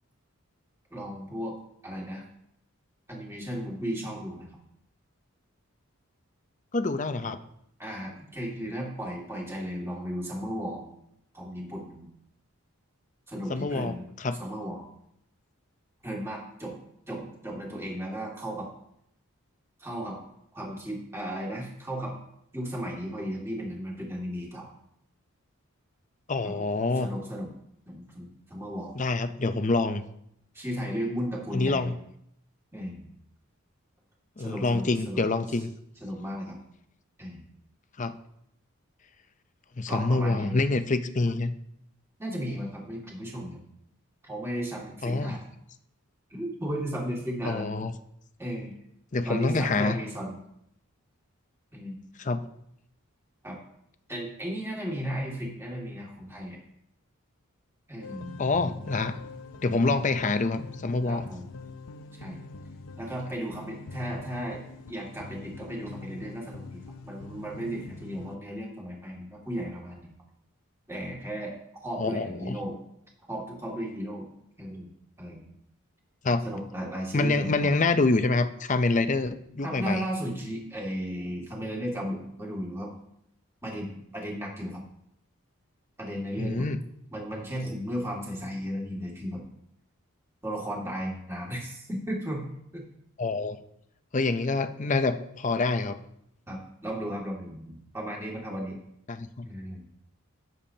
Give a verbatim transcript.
ลองพวกอะไรนะแอนิเมชันมูฟวี่ชอบดูไหมครับก็ดูได้นะครับอ่าคือคือถ้าปล่อยปล่อยใจเลยลองไปดูซัมเมอร์วอร์ของญี่ปุ่นสนุกซัมเมอร์วอลดีเพลินครับซัมเมอร์วอร์เพลินมากจบจบจบในตัวเองแล้วก็เข้ากับเข้ากับความคิดอะไรนะเข้ากับยุคสมัยนี้พอดีที่เป็นมันเป็นอนิเมะเก่าอ๋อสนุกสนุกซัมเมอร์วอร์ได้ครับเดี๋ยวผมลองชื่อไทยเรียกวุ่นตระกูลใหญ่อันนี้ลองเออเอสนุกสนุกอลองจริงสนุกเดี๋ยวลองจริงสนุกมากเลยครับเออครับก็ซัมเมอร์วอลประมาณนี้ใน Netflix มีใช่น่าจะมีมั้งครับไม่ผมไม่ชมเนี่ยเพราะไม่ได้ซับเน็ตฟอ๋อลิกนานผมไม่ได้ซับเน็ตฟลิกอ๋อนานแล้วเออเดี๋ยวตผมต้องไปหาอนนี้ซับแค่อเมซอนอืมครับครับแต่ไอ้นี่น่าจะมีนะไอฟิกน่าจะมีนะของไทยเนี่ยเอออ๋อละเดี๋ยวผมลองไปหาดูครับซัมเมอร์วอลครับผมใช่แล้วก็ไปดูคอมเมนถ้าถ้าอยากกลับไปติดก็ไปดูคอมเมนเรื่อยๆก็สนุกดีครับมันมันไม่ติดแค่ทีเดียวเพราะเนื้อเรื่องสมัยใหม่มันก็ผู้ใหญ่ประมาณนึงครับแต่แค่ครอบอ๋ด้วยฮีโร่อครอบครอบด้วยฮีโร่เอออะไรครับสนุกหลายหลายซีมันรีส์เลยครับ ยังมันยังน่าดูอยู่ใช่ไหมครับคา m เมนไรเดอร์ยุคครับใหม่ล่าล่าสุดจีไอคาเมล่าเรื่องกำมาดูอยู่ครับประเด็นประเด็นหนักอยู่ครับประเด็นในๆอืเรื่องมมันมันแค่ถึงด้วยความใสๆเยอะทีเลยคือแบบตัวละครตายนานอ๋อเอออย่างนี้ก็น่าจะพอได้ครับครับลองดูครับลองดูประมาณนี้มันครับวันนี้ได้ครับอืม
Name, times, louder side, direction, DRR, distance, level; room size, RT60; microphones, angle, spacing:
voice 1, 0.9-1.5 1.8-2.2 3.1-4.5 7.8-10.8 11.3-12.1 13.3-14.0 14.4-14.9 16.0-16.7 17.1-18.7 19.8-20.2 20.5-22.1 22.5-24.7 26.4-27.5 27.9-28.9 30.5-31.9 32.7-33.1 34.4-35.2 36.0-36.6 37.2-37.4 39.9-40.6 42.2-43.6 44.2-45.4 46.3-47.7 48.4-48.7 49.3-50.4 51.7-52.0 53.4-53.6 54.1-56.6 57.9-58.4 61.1-61.5 62.1-62.4 63.0-64.6 64.9-70.1 70.9-71.5 71.8-72.8 73.3-74.3 74.6-74.9 75.2-75.5 76.4-77.7 79.6-82.9 83.6-84.8 86.0-86.7 87.1-89.5 90.4-92.5 92.7-92.8 96.5-98.8 99.4-99.9, equal, 10° right, -3 dB, 2.1 m, -35 dB
voice 2, 6.7-7.4 13.5-14.4 26.3-27.1 28.9-30.0 31.5-31.9 34.4-35.7 38.0-38.1 39.8-41.5 45.0-45.4 47.4-47.9 49.1-50.0 52.2-52.4 58.4-59.2 59.6-61.3 72.0-72.5 76.2-76.4 77.1-80.1 86.4-86.8 93.2-93.6 94.1-96.0 99.1-99.5, left 3 dB, 35° left, 9 dB, 0.6 m, -26 dB
sound 1, 58.0-68.4, left 3 dB, 70° left, 0.7 m, -44 dB
17.0 x 7.0 x 2.8 m, 0.76 s
head